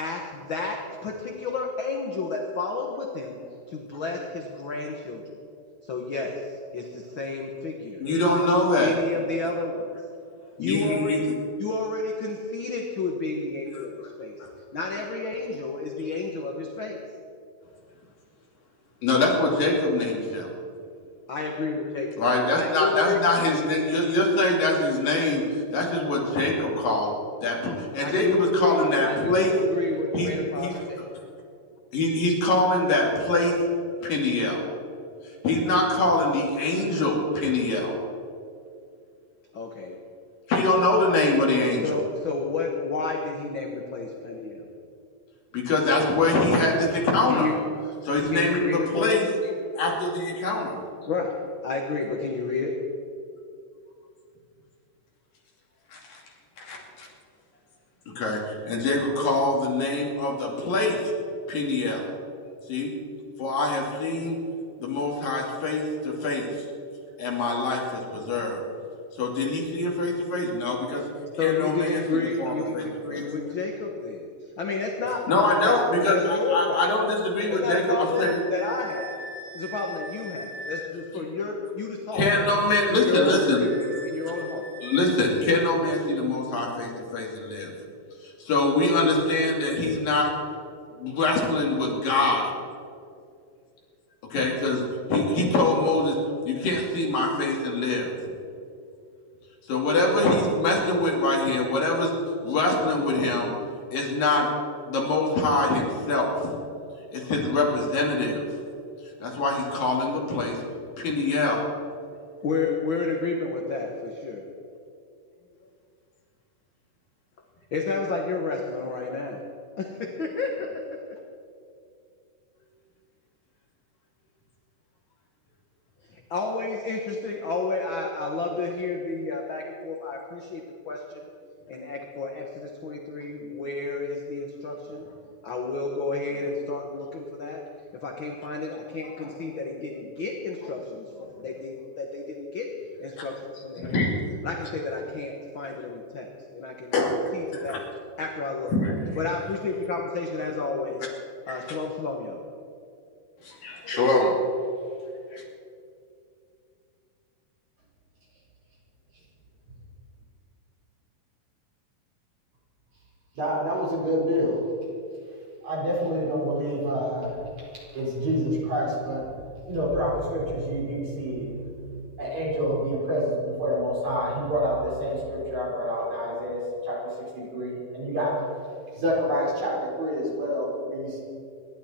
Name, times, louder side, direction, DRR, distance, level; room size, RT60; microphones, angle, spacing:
voice 1, 0.0-3.4 3.7-5.3 5.8-8.5 8.8-9.9 10.6-11.3 11.6-13.9 14.2-14.3 14.7-17.0 21.3-22.1 22.5-23.2 28.0-31.0 39.5-40.0 41.8-44.6 47.3-47.6 48.3-49.2 51.0-51.4 51.6-52.8 71.4-74.3 74.6-76.9 77.5-79.2 79.5-82.4 82.9-84.6 112.4-114.4 117.7-119.4 119.8-121.2 126.1-131.3 131.7-135.1 135.4-137.6 138.0-142.7 143.0-144.0 144.4-147.8 148.2-148.7 149.2-151.0 151.5-152.4, left 4 dB, 55° left, 1 dB, 1.4 m, -30 dB
voice 2, 8.0-8.9 10.6-11.2 13.7-13.8 14.4-14.5 19.0-20.5 22.2-27.1 27.4-29.5 30.1-30.3 30.6-30.8 31.9-33.6 34.0-34.6 35.4-37.9 40.5-42.0 45.5-47.5 48.0-49.3 49.8-50.8 55.9-56.2 56.6-57.1 58.2-61.0 61.5-62.0 62.7-62.9 63.4-64.4 64.8-66.7 67.2-68.6 69.1-71.0 71.4-72.0 72.4-73.3 75.3-78.4 82.1-83.6 84.8-87.7 88.2-90.3 91.0-92.5 94.3-94.8 95.1-96.2 96.4-98.1 99.7-102.1 102.4-103.5 103.9-104.5 104.9-106.5 107.1-108.4 109.2-110.6 111.0-111.6 143.8-144.1 146.9-147.8 148.7-149.1 153.4-154.4 155.3-155.4, left 2 dB, 75° left, -1 dB, 4.2 m, -24 dB
sound 1, 78.1-80.9 83.1-85.6, right 1 dB, 75° right, 4.1 m, -41 dB
voice 3, 163.3-164.6 165.6-167.4 167.9-169.3 169.7-178.4 178.9-181.2, equal, 50° right, -5 dB, 6.1 m, -28 dB
26.0 x 12.0 x 4.4 m, 2.4 s
omnidirectional pair, 4.0 m